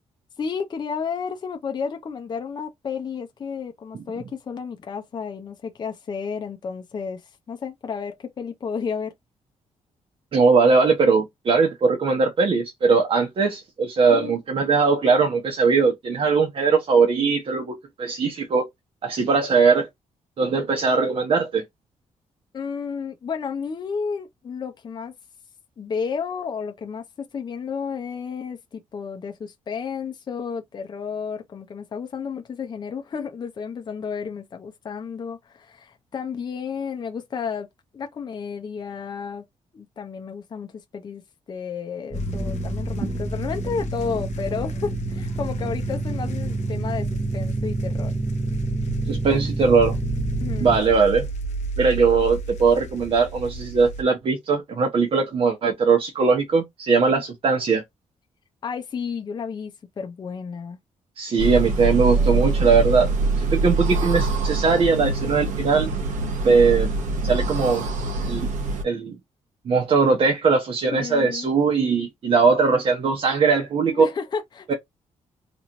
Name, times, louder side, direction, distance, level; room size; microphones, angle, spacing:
voice 1, 0.4-7.2 7.5-9.1 14.1-14.3 22.5-25.1 25.8-37.7 37.9-39.4 39.7-41.2 41.5-48.1 50.4-50.8 57.1-57.2 58.6-60.8 61.8-62.6 66.4-66.9 70.8-71.5 73.9-74.7, left 6 dB, 35° left, 0.6 m, -32 dB
voice 2, 10.3-18.7 19.0-19.9 20.4-21.6 49.1-50.0 50.6-51.3 51.8-57.8 61.2-65.9 66.4-66.9 67.2-67.8 68.2-68.5 68.8-69.2 69.6-74.1 74.7-74.8, right 4 dB, 45° right, 0.9 m, -20 dB
sound 1, 42.1-54.0, right 2 dB, 70° left, 0.8 m, -34 dB
sound 2, 42.1-50.8, right 2 dB, 20° right, 0.8 m, -28 dB
sound 3, 61.4-68.8, right 3 dB, 85° right, 1.0 m, -24 dB
3.1 x 3.0 x 2.6 m
cardioid pair, 145°, 13 cm